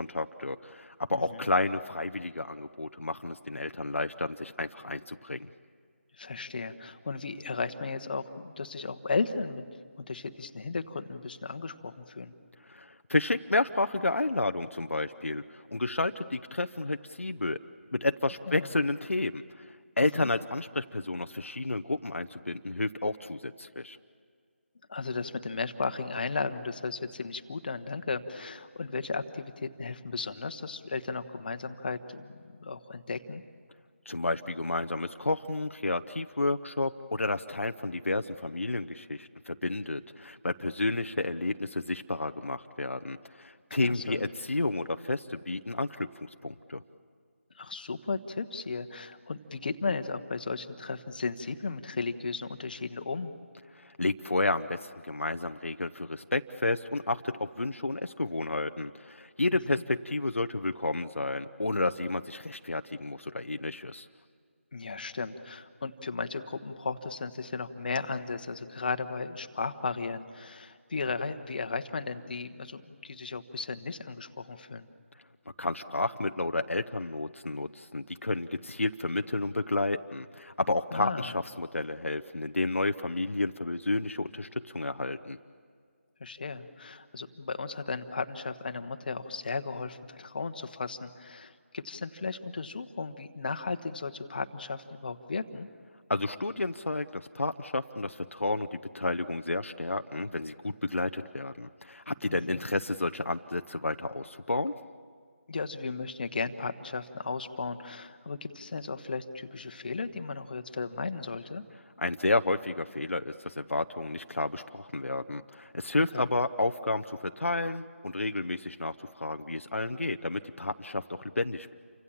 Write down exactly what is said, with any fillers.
Kontakte, aber auch Mhm. kleine freiwillige Angebote machen es den Eltern leichter, sich einfach einzubringen. Verstehe. Und wie erreicht man jetzt auch, dass sich auch Eltern mit unterschiedlichsten Hintergründen 'n bisschen angesprochen fühlen? Verschickt mehrsprachige Einladungen zum Beispiel und gestaltet die Treffen flexibel mit etwas Mhm. wechselnden Themen. Eltern Mhm. als Ansprechperson aus verschiedenen Gruppen einzubinden, hilft auch zusätzlich. Also, das mit den mehrsprachigen Einladungen, das hört sich ja ziemlich gut an, danke. Und welche Aktivitäten helfen besonders, dass Eltern auch Gemeinsamkeit, hm, auch entdecken? Zum Beispiel gemeinsames Kochen, Kreativworkshop oder das Teilen von diversen Familiengeschichten verbindet, weil persönliche Erlebnisse sichtbarer gemacht werden. Themen wie Klasse. Erziehung oder Feste bieten Anknüpfungspunkte. Ach, super Tipps hier. Und wie geht man jetzt auch bei solchen Treffen sensibel mit religiösen Unterschieden um? Legt vorher am besten gemeinsam Regeln für Respekt fest und achtet auf Wünsche und Essgewohnheiten. Jede Mhm. Perspektive sollte willkommen sein, ohne dass jemand sich rechtfertigen muss oder ähnliches. Ja, stimmt. Und für manche Gruppen braucht es dann sicher noch mehr Ansätze, also gerade bei Sprachbarrieren. Wie errei wie erreicht man denn die, also die sich auch bisher nicht angesprochen fühlen? Man kann Sprachmittler oder Elternlotsen nutzen, die können gezielt vermitteln und begleiten. Aber auch Ah, Patenschaftsmodelle helfen, indem neue Familien persönliche Unterstützung erhalten. verstehe. Also bei uns hat eine Patenschaft einer Mutter ja auch sehr geholfen, Vertrauen zu fassen. Gibt es denn vielleicht Untersuchungen, wie nachhaltig solche Patenschaften überhaupt wirken? Also Studien zeigen, dass Patenschaften das Vertrauen und die Beteiligung sehr stärken, wenn sie gut begleitet werden. Habt ihr denn Mhm. Interesse, solche Ansätze weiter auszubauen? Ja, also wir möchten ja gern Patenschaften ausbauen, aber gibt es denn jetzt auch vielleicht typische Fehler, die man auch jetzt vermeiden sollte? Ein sehr häufiger Fehler ist, dass Erwartungen nicht klar besprochen werden. Es hilft Okay. aber, Aufgaben zu verteilen und regelmäßig nachzufragen, wie es allen geht, damit die Patenschaft auch lebendig bleibt.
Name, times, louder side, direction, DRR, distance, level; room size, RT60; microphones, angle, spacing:
voice 1, 0.0-5.5 12.7-17.6 17.9-19.4 20.0-24.0 34.1-46.8 53.7-64.1 75.6-85.4 96.1-104.7 112.0-121.7, left 2 dB, 75° left, 8 dB, 0.8 m, -31 dB
voice 2, 1.1-1.4 6.1-9.6 10.0-12.3 18.5-18.7 20.1-20.3 24.9-33.4 43.7-44.3 47.5-53.3 59.5-59.8 64.7-74.9 80.9-81.3 86.2-95.7 102.3-102.6 105.5-111.6 116.1-116.3, left 4 dB, 40° left, 9 dB, 1.2 m, -35 dB
29.0 x 25.0 x 7.3 m, 2.1 s
figure-of-eight pair, 160°, 7 cm